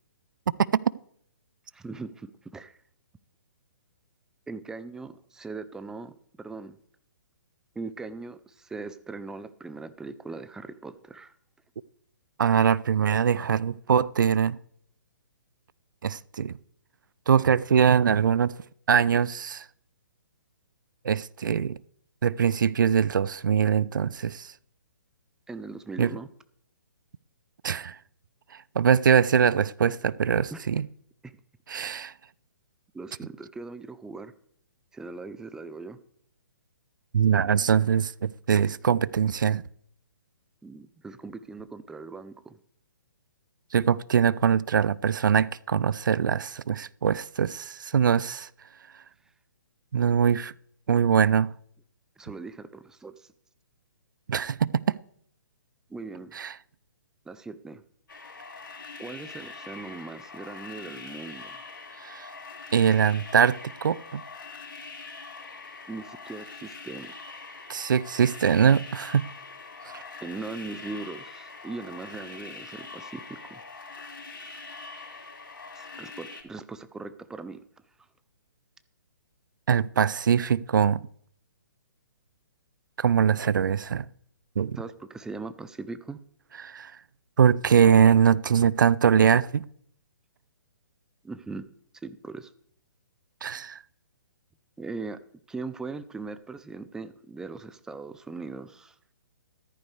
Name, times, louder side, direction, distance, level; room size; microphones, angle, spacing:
voice 1, 1.7-2.8 4.5-6.8 7.7-11.3 25.5-26.3 30.5-30.7 31.2-31.3 32.9-34.3 34.9-36.0 40.6-42.6 52.2-53.3 55.9-56.3 57.3-57.8 59.0-61.6 65.9-67.1 70.2-73.6 75.7-77.6 84.8-86.2 91.2-91.7 92.0-92.5 94.8-95.2 95.5-99.0, right 3 dB, 5° right, 0.6 m, -39 dB
voice 2, 12.4-14.6 16.0-16.6 17.3-18.5 18.9-19.7 21.0-21.8 22.2-24.5 26.0-26.1 27.6-28.0 28.8-30.9 31.7-32.1 37.1-39.6 43.7-48.5 49.9-50.5 50.9-51.5 54.3-54.9 56.3-56.6 62.0-62.3 62.7-64.2 67.7-69.2 69.8-70.0 79.7-81.0 83.0-84.0 84.6-84.8 86.6-86.9 87.4-89.6 93.4-93.8, right 7 dB, 70° right, 0.5 m, -22 dB
sound 1, 58.1-76.4, left 4 dB, 75° left, 3.6 m, -43 dB
14.0 x 14.0 x 3.3 m
figure-of-eight pair, 135°, 11 cm